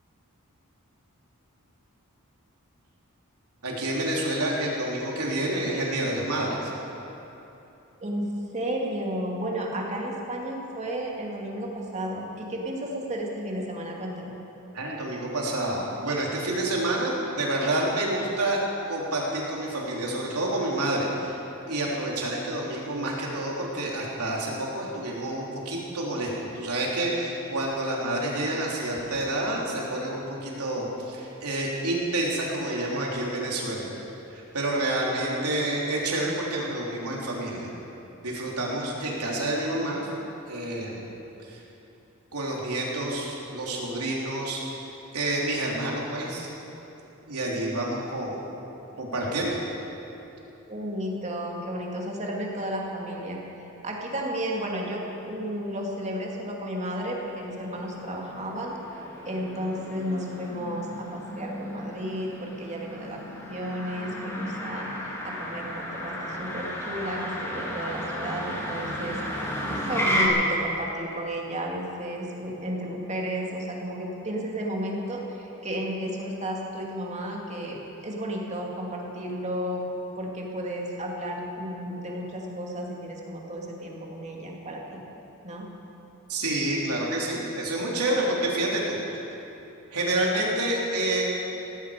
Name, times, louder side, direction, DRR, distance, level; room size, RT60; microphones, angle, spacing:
voice 1, 3.6-6.7 14.7-18.6 18.9-21.4 21.7-33.9 34.3-37.7 38.2-40.1 40.5-41.1 41.4-41.6 42.3-44.6 45.1-46.5 47.3-48.4 48.9-49.6 86.3-89.0 89.9-91.2, right 1 dB, 85° right, -3 dB, 3.4 m, -28 dB
voice 2, 8.5-14.3 50.7-53.4 53.8-58.8 59.2-63.2 63.5-77.8 78.0-79.8 80.2-85.0 85.4-85.7, equal, 30° right, -1 dB, 2.3 m, -33 dB
Motor vehicle (road), 57.2-70.3, equal, 10° left, 2.6 m, -34 dB
18.0 x 15.5 x 5.1 m, 3.0 s
head